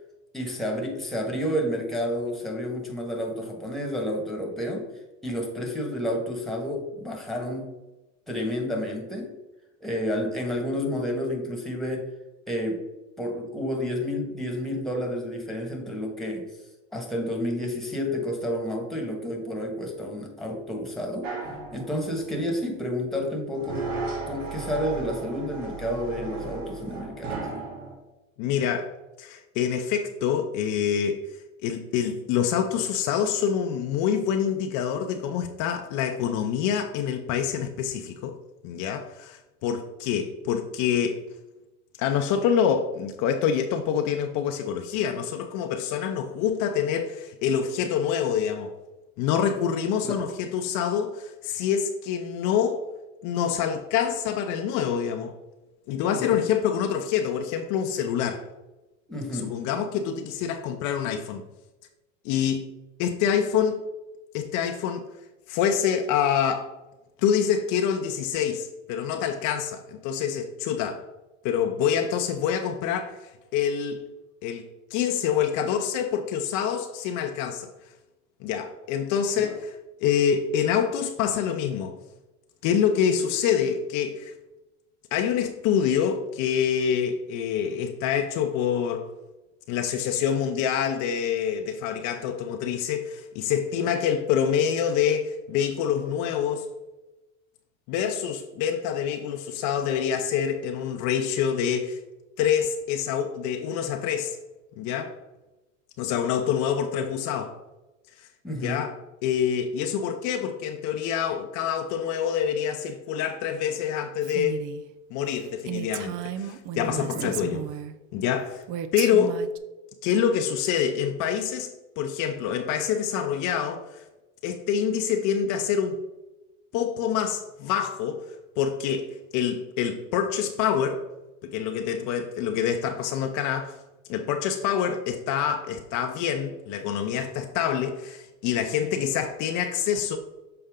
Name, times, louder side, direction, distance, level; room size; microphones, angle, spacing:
voice 1, 0.3-4.9 5.2-7.7 8.3-9.3 9.8-12.1 12.5-12.8 13.2-16.4 16.9-21.3 21.7-23.9 24.3-27.6 50.0-50.2 56.1-56.2 59.1-59.5 79.4-79.6 108.4-108.8 117.1-117.5, left 1 dB, ahead, 1.5 m, -30 dB
sound 1, 21.2-22.5 23.5-27.9, right 4 dB, 75° right, 1.8 m, -35 dB
voice 2, 28.4-28.9 29.2-31.2 31.6-38.4 38.6-41.2 42.0-48.7 49.2-52.9 53.2-55.3 55.9-58.5 59.3-61.4 62.2-62.7 63.0-63.8 64.3-65.0 65.5-66.7 67.2-71.0 71.4-74.0 74.4-77.7 78.4-82.0 82.6-84.3 85.1-89.1 89.7-96.7 97.9-102.0 102.4-104.4 104.8-105.1 106.0-107.6 108.2-108.3 108.6-109.0 109.2-114.6 115.1-117.6 118.1-118.6 118.9-119.4 120.0-121.7 122.0-124.0 124.4-126.0 126.7-131.0 131.4-133.8 134.1-140.2, left 8 dB, 55° left, 0.7 m, -26 dB
Female speech woman speaking, 114.2-114.8 115.2-115.3 115.6-117.9 118.7-119.6, right 10 dB, 50° right, 0.6 m, -34 dB
6.8 x 4.3 x 3.7 m
supercardioid pair, 110°, 37 cm